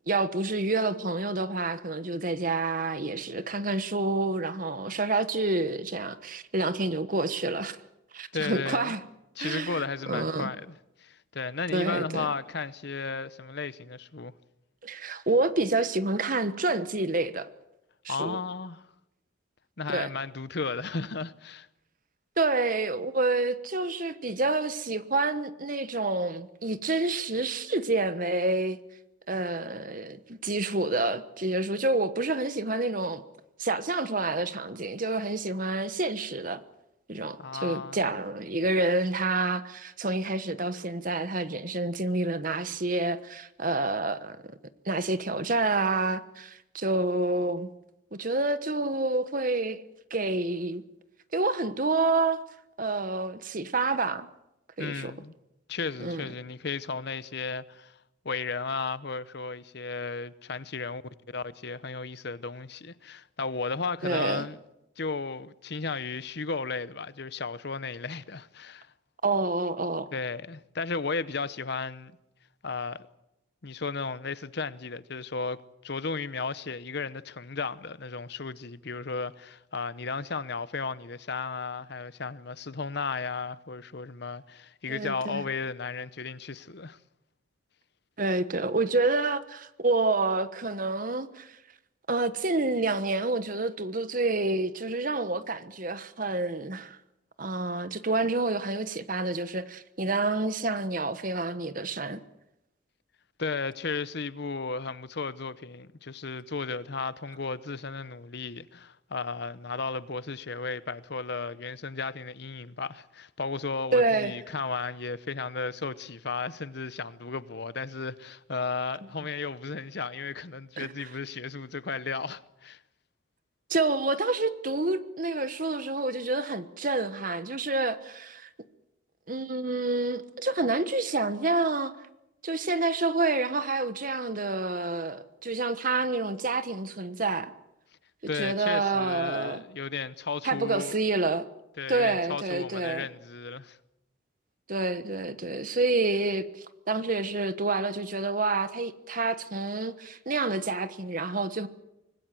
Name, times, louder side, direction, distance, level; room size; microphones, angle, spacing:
voice 1, 0.1-7.8 8.1-9.0 9.4-9.8 10.1-10.5 11.7-12.3 14.8-17.5 18.0-18.4 19.9-20.1 22.4-28.8 29.3-33.2 33.6-36.6 37.1-44.4 44.8-47.7 48.1-49.8 50.1-50.8 51.3-52.4 52.8-54.3 54.8-55.1 56.0-56.2 64.0-64.5 69.2-70.1 84.9-85.4 88.2-91.5 92.1-97.0 97.4-102.2 113.9-114.3 120.8-120.9 123.7-128.5 129.3-131.9 132.4-137.5 138.3-139.6 140.4-141.4 141.9-143.1 144.7-151.7, right 2 dB, 40° right, 1.2 m, -28 dB
voice 2, 8.3-8.9 9.4-14.3 18.1-18.8 19.8-21.7 37.4-38.0 54.8-55.3 55.7-58.0 58.2-61.0 61.3-64.6 65.0-68.9 70.1-72.1 72.6-73.1 73.6-87.0 103.4-122.8 138.3-141.0 141.8-143.8, left 4 dB, 55° left, 0.8 m, -34 dB
25.5 x 20.0 x 7.7 m
head